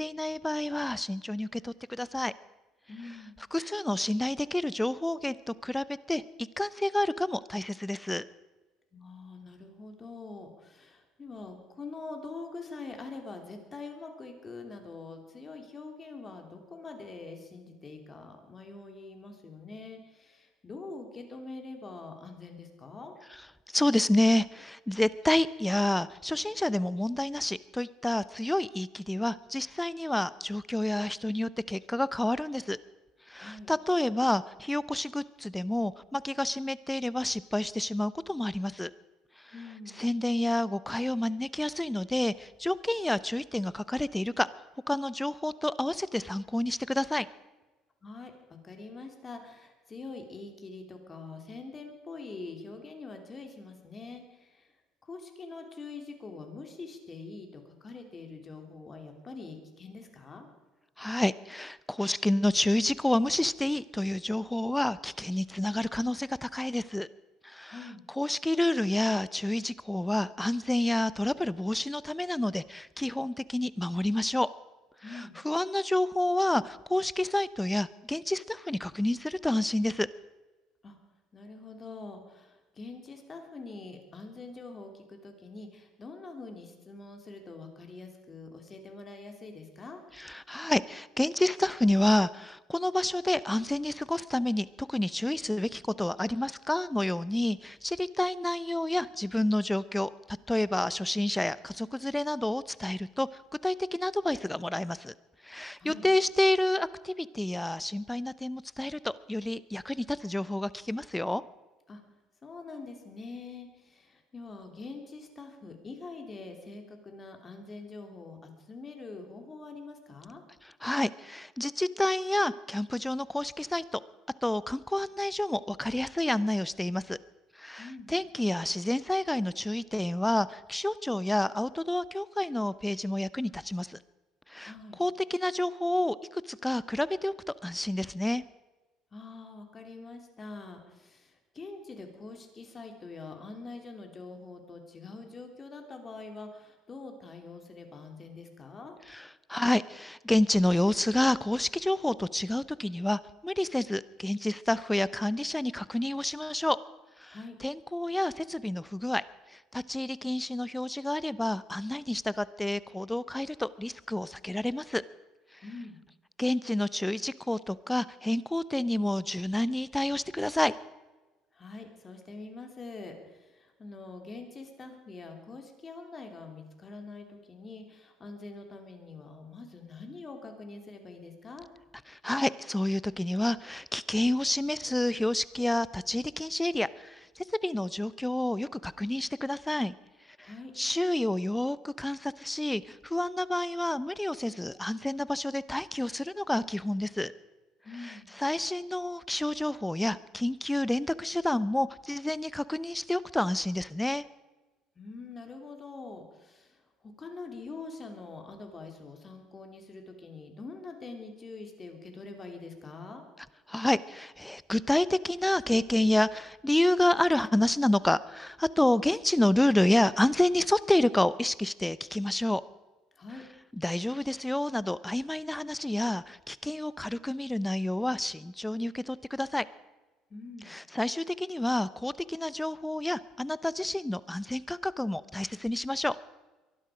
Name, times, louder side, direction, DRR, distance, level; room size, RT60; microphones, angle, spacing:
voice 1, 0.0-2.3 3.5-8.2 23.7-32.8 33.3-38.9 40.0-44.5 44.9-47.3 61.0-67.1 67.4-67.8 68.2-74.5 75.4-80.1 90.2-103.3 103.6-105.1 105.4-111.4 120.8-124.0 124.4-127.2 127.6-134.0 134.5-134.7 135.0-137.3 137.6-138.4 149.1-156.8 157.2-157.3 157.6-159.2 159.5-165.0 166.4-170.7 182.1-190.0 190.4-190.5 190.8-197.3 198.4-204.2 213.7-222.6 223.8-229.6 230.7-236.2, left 1 dB, 10° left, 17 dB, 0.6 m, -29 dB
voice 2, 2.9-3.4 8.9-23.2 33.4-33.7 39.5-40.1 48.0-54.7 55.0-60.5 67.7-68.0 75.0-75.4 80.8-81.0 81.3-90.0 105.8-106.1 111.9-112.0 112.4-120.4 127.8-128.1 134.6-135.0 139.1-149.0 157.3-157.6 165.6-166.0 171.5-181.7 190.4-190.7 197.8-198.3 204.9-213.2 223.1-223.4 230.3-230.7, left 3 dB, 30° left, 4 dB, 3.2 m, -44 dB
22.5 x 12.0 x 5.0 m, 1.2 s
supercardioid pair, 95°, 0 cm